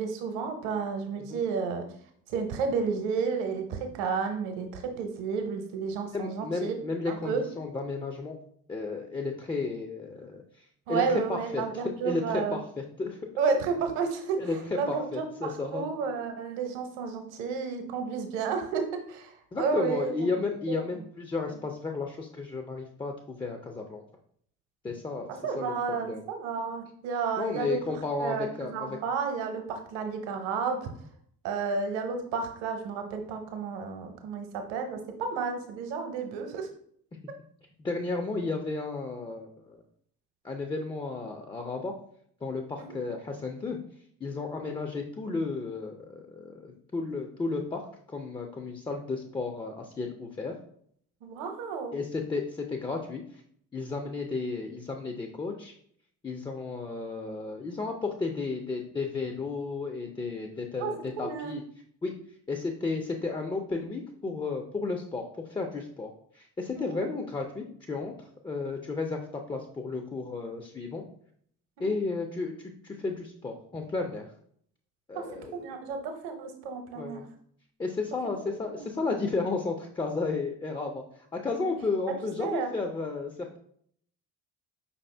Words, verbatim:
Et souvent, ben, je me dis, heu, c'est une très belle ville, elle est très calme, elle est très paisible, c'est les gens sont Même même gentils, même les un peu. conditions d'aménagement, heu, elle est très, heu, elle est Ouais, très ouais, ouais, la parfaite. Elle est verdure, très heu, parfaite. ouais, très parfaite. Elle est très La parfaite, verdure c'est ça. partout, heu, les gens sont gentils, ils conduisent bien. Ouais, Exactement. ouais, Il y a même, il y a même plusieurs espaces verts, la chose que je n'arrive pas à trouver à Casablanca. C'est ça, ah, c'est ça ça le va, ça problème. va. Il y a, Non, il y a mais le parc comparant euh, avec, euh, avec Casablanca, il y a le parc La Ligue arabe, euh, il y a l'autre parc là, je me rappelle pas comment, comment il s'appelle. C'est pas mal, c'est déjà un début. dernièrement, il y avait un, un événement à, à Rabat, dans le parc euh, Hassan deux. Ils ont aménagé tout le, euh, tout le, tout le parc comme, comme une salle de sport euh, à ciel ouvert. Waouh! Et c'était, c'était gratuit. Ils amenaient des, ils amenaient des coachs. Ils ont, euh, ils ont apporté des, des, des vélos et des, des, Oh, ta- c'est des trop bien. tapis. Oui, et c'était, c'était un open week pour, euh, pour le sport, pour faire du sport. Et c'était Mhm, vraiment gratuit. Tu entres, euh, tu réserves ta place pour le cours euh, suivant mhm. et euh, tu, tu, tu fais du sport en plein air. Oh, c'est trop Euh, bien. J'adore faire le sport en plein ouais. air. Et c'est Ça fait ça, c'est trop ça, c'est ça la différence entre Casa et, et Rabat. À Casa, bien. on peut, on Bah, tu peut sais, jamais euh, faire euh, certains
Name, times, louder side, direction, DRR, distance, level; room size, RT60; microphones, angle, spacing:
voice 1, 0.0-1.8 2.3-6.7 7.1-7.4 10.9-12.6 13.4-14.4 14.7-20.1 20.7-20.9 25.4-30.9 31.4-36.7 42.8-42.9 44.6-44.7 51.2-52.0 60.8-61.6 66.8-67.2 71.8-71.9 75.1-75.2 75.5-77.2 78.6-78.9 81.6-81.7 82.4-82.7, right 5 dB, 60° right, 6 dB, 0.9 m, -32 dB
voice 2, 6.1-8.4 8.7-11.6 12.0-13.2 14.4-14.6 14.9-15.9 19.5-24.0 24.8-26.2 27.4-29.0 37.8-39.8 40.4-41.9 42.4-43.8 44.2-47.8 48.1-50.6 51.9-53.4 53.7-55.7 56.2-61.6 62.0-62.1 62.5-71.0 71.8-74.3 75.1-75.6 76.9-77.3 77.8-83.6, left 3 dB, 10° left, 4 dB, 0.4 m, -33 dB
5.1 x 2.8 x 3.2 m, 0.64 s
figure-of-eight pair, 50°, 49 cm